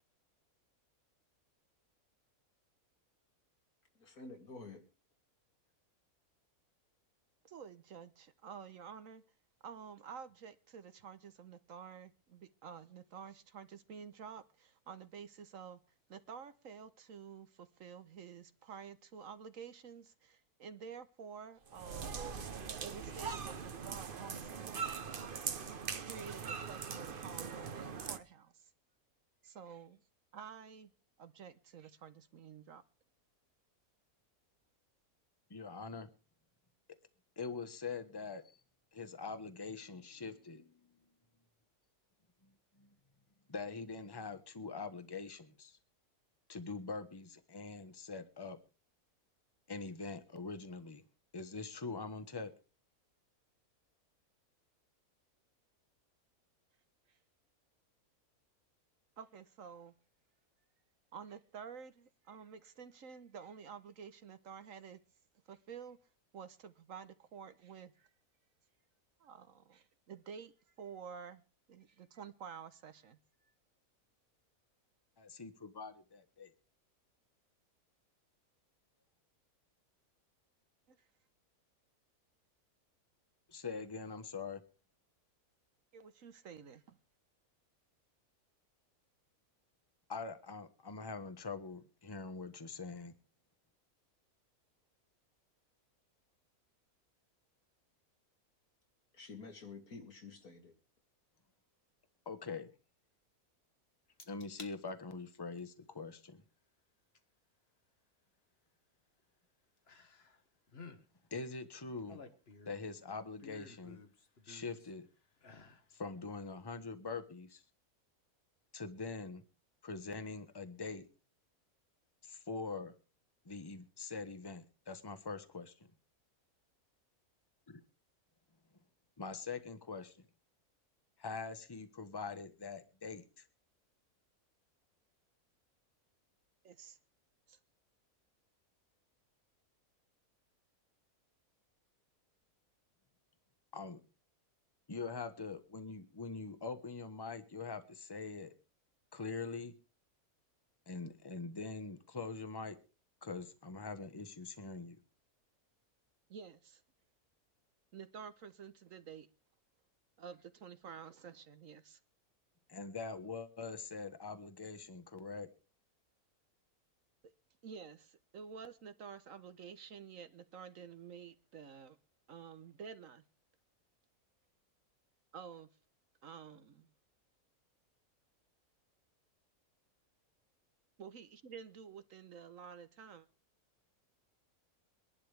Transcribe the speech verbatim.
Defendant, go ahead. To a judge, uh, Your Honor, um, I object to the charges of Nathar, uh, Nathar's charges being dropped on the basis of Nathar failed to fulfill his prior two obligations, and therefore, um, it was stated that Nathar also created the flexible calm in the courthouse. So I object to the charges being dropped. Your Honor, it was said that his obligation shifted, that he didn't have two obligations to do burpees and set up an event originally. Is this true, Amontet? Okay, so on the third um, extension, the only obligation that Nathar had to fulfill was to provide the court with uh, the date for the twenty-four hour session. Has he provided that date? Say again, I'm sorry. Hear what you stated. I, I, I'm having trouble hearing what you're saying. She mentioned repeat what you stated. Okay. Let me see if I can rephrase the question. Mm. Is it true like beer, that his obligation boobs, shifted from doing one hundred burpees to then presenting a date for the said event? That's my first question. My second question, has he provided that date? Yes. Um, you'll have to, when you when you open your mic, you'll have to say it clearly and and then close your mic, because I'm having issues hearing you. Yes. Nathar presented the date of the twenty-four hour session, yes. And that was said obligation, correct? Yes, it was Nathar's obligation, yet Nathar didn't make the um, deadline of um, well, he, he didn't do it within the allotted time.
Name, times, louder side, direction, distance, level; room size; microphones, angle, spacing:
voice 1, 3.9-4.8 99.1-100.7, left 3 dB, 75° left, 2.9 m, -50 dB
voice 2, 7.4-9.2 9.6-15.8 16.1-22.3 22.8-25.4 26.0-28.7 29.4-30.0 30.3-30.9 31.2-32.8 57.1-57.2 59.2-59.9 61.1-65.0 65.5-66.0 66.3-68.1 69.2-70.5 70.8-71.4 71.7-73.2 80.9-81.0 85.9-87.0 136.6-137.0 137.5-137.6 156.3-156.8 157.9-159.3 160.2-162.0 167.2-167.3 167.6-172.0 172.3-173.2 175.3-175.7 176.2-176.9 181.0-183.3, right 7 dB, 65° right, 1.3 m, -50 dB
sound 1, 21.7-28.2, right 6 dB, 40° right, 0.9 m, -41 dB
voice 3, 35.5-36.1 37.4-38.6 38.9-41.0 42.8-42.9 43.5-45.8 46.5-48.6 49.7-51.0 51.3-52.5 75.2-76.5 83.5-84.6 90.1-93.1 102.3-102.7 104.3-106.4 111.3-112.2 112.7-114.0 114.4-115.1 115.9-117.6 118.7-119.4 119.8-121.0 122.2-122.9 123.4-125.7 127.7-127.8 129.2-130.3 131.2-133.4 143.7-144.0 144.9-148.5 149.1-149.7 150.9-152.8 153.2-155.0 162.7-165.5, left 4 dB, 15° left, 1.1 m, -43 dB
sound 2, 104.2-104.8 105.2-105.6 107.2-107.3 109.9-110.4 110.7-111.0 111.8-112.9 113.4-114.9 115.4-115.9 116.3-116.4, left 4 dB, 45° left, 1.6 m, -54 dB
23.5 x 11.5 x 3.4 m
omnidirectional pair, 1.6 m